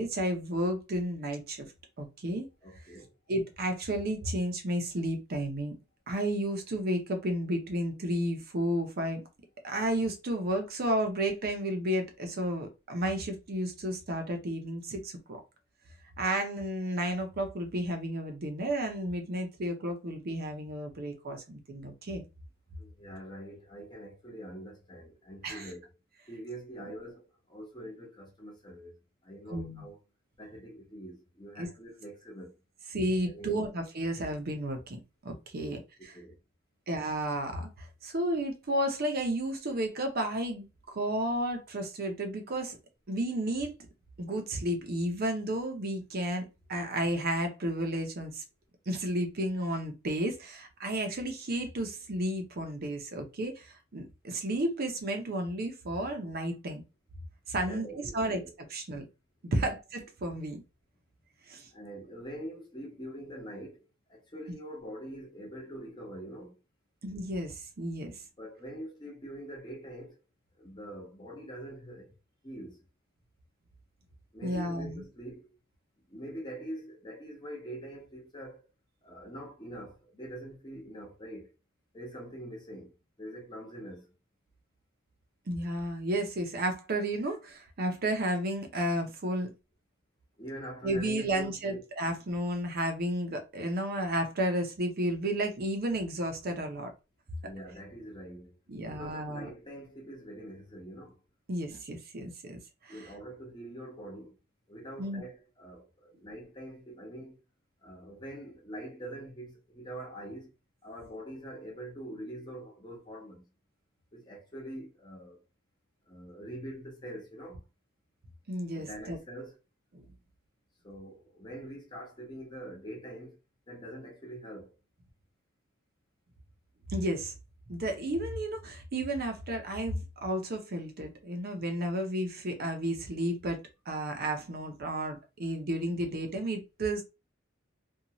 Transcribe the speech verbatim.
Which I worked in night shift. Okay, Okay. it actually changed my sleep timing. I used to wake up in between three, four, five. I used to work, so our break time will be at. So my shift used to start at evening six o'clock, and nine o'clock we'll be having our dinner, and midnight three o'clock we'll be having our break or something. Okay. Yeah, right. I can actually understand and relate. Previously, I was also into customer service. I know Oh. how pathetic it is. You have to be flexible. See, two and a half years I have been working. Okay. Okay. Yeah. So it was like I used to wake up, I got frustrated because we need good sleep, even though we can. I, I had privilege on s- sleeping on days. I actually hate to sleep on days. Okay. N- Sleep is meant only for nighttime. I Sundays are agree. exceptional. That's it for me. And when you sleep during the night, actually your body is able to recover, you know. Yes, yes. But when you sleep during the daytimes, the body doesn't he- heals. Maybe Yeah. you miss the sleep. Maybe that is that is why daytime sleeps are uh, not enough. They doesn't feel enough, right? There is something missing. There is a clumsiness. Yeah, yes, yes. After, you know, after having a full Even after having heavy a full lunch at sleep. afternoon, having, you know, after a sleep, you'll be like even exhausted a lot. Yeah, that is right. Because Yeah. nighttime sleep is very necessary, you know, Yes, yes, yes, yes. in order to heal your body. Without Mm. that, uh, nighttime sleep, I mean, uh, when light doesn't hit, hit our eyes, our bodies are able to release those, those hormones, which actually uh, uh, rebuild the cells, you know, the Yes, that, damaged cells. So when we start sleeping in the daytimes, that doesn't actually help. yes. The even you know even after I've also felt it. You know, whenever we fe- uh, we sleep at uh, afternoon or in, during the daytime, it is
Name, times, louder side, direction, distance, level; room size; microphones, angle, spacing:
voice 1, 0.0-1.7 2.0-2.5 3.3-5.7 6.1-9.2 9.6-15.4 16.2-22.2 25.4-25.7 26.8-26.9 29.5-29.9 31.6-31.7 32.9-36.1 36.9-40.6 40.9-42.8 43.1-43.7 44.2-48.4 48.9-56.8 57.5-58.4 58.7-59.0 59.4-60.6 61.5-61.7 67.0-68.1 74.4-75.0 85.5-89.5 90.8-96.9 98.7-99.5 101.5-103.1 105.0-105.2 118.5-119.2 119.9-120.0 126.9-127.3 127.7-133.6 133.9-137.0, right 1 dB, 50° right, 0.6 m, -32 dB
voice 2, 2.6-3.1 22.8-25.9 26.3-28.9 29.2-30.0 30.4-32.6 33.2-33.6 35.6-35.8 36.1-36.4 57.7-58.5 59.4-59.7 61.7-63.8 64.1-66.6 68.4-70.2 70.6-72.1 72.4-72.8 74.3-75.5 76.1-78.7 79.0-81.5 81.9-84.1 90.4-91.8 97.4-98.5 98.9-101.2 102.9-104.4 104.7-107.4 107.8-110.5 110.8-113.4 114.1-115.4 116.1-117.6 118.7-119.6 120.8-123.4 123.7-124.8, right 1 dB, 20° left, 1.0 m, -44 dB
2.6 x 2.3 x 2.9 m
head